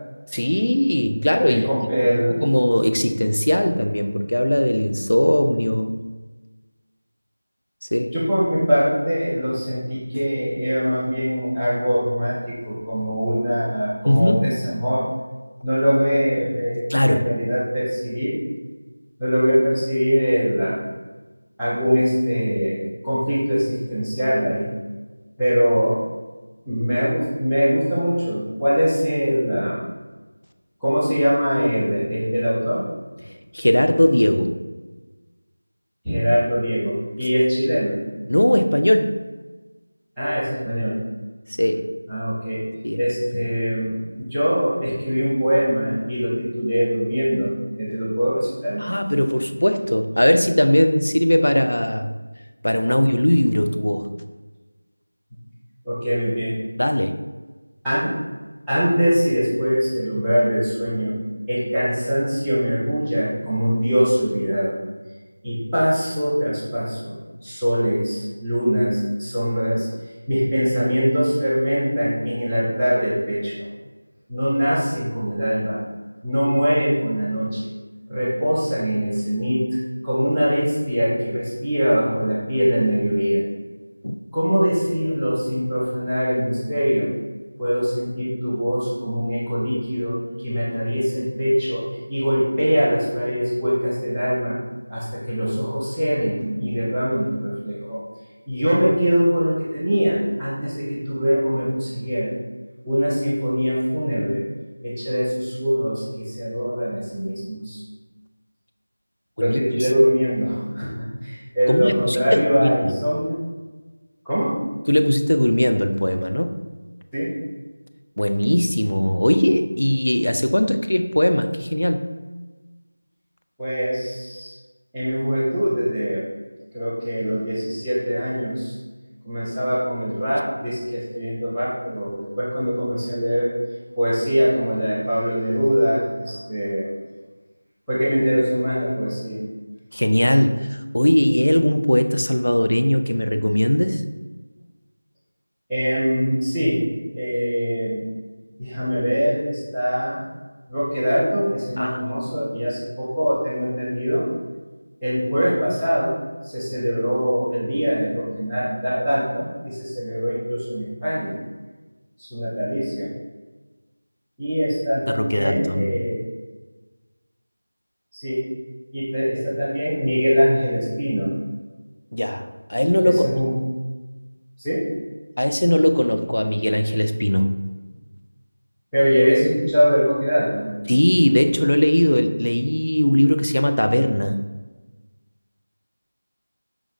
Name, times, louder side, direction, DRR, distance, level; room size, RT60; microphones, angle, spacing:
voice 1, 0.3-1.7 2.4-6.1 7.9-8.1 14.1-14.4 16.9-17.3 33.5-34.6 38.3-39.3 41.6-42.0 42.8-43.0 48.8-52.2 52.6-54.1 56.8-57.2 84.0-84.2 109.4-109.6 111.7-112.9 114.9-116.6 118.2-122.1 139.9-140.7 140.9-144.0 151.8-152.0 165.1-166.0 172.1-173.3 175.4-177.6 180.9-184.4, equal, 90° left, 8 dB, 0.4 m, -19 dB
voice 2, 1.4-2.4 8.0-15.1 15.6-18.4 19.2-20.9 21.6-24.7 25.4-26.0 26.7-29.8 30.8-32.9 36.0-38.0 40.2-41.0 42.1-42.7 43.0-48.8 55.8-56.6 57.8-58.1 58.7-61.2 61.5-64.8 65.4-69.9 70.3-73.7 74.3-75.8 76.2-77.7 78.1-79.7 80.0-83.4 84.3-87.1 87.6-90.2 90.4-91.8 92.1-94.6 94.9-98.0 98.5-102.3 102.8-104.4 104.8-107.8 109.4-113.4 114.2-114.6 117.1-117.3 123.6-124.6 124.9-126.3 126.7-128.8 129.2-133.5 134.0-136.9 137.9-139.4 145.7-146.8 147.1-148.0 148.6-150.3 150.7-154.3 155.0-156.2 156.4-161.3 162.2-163.1 164.4-166.2 168.1-168.4 168.9-171.3 173.0-173.5 174.6-174.8 178.9-180.7, equal, ahead, -20 dB, 0.5 m, -22 dB
4.7 x 2.5 x 4.1 m, 1.2 s
figure-of-eight pair, 180°, 0 cm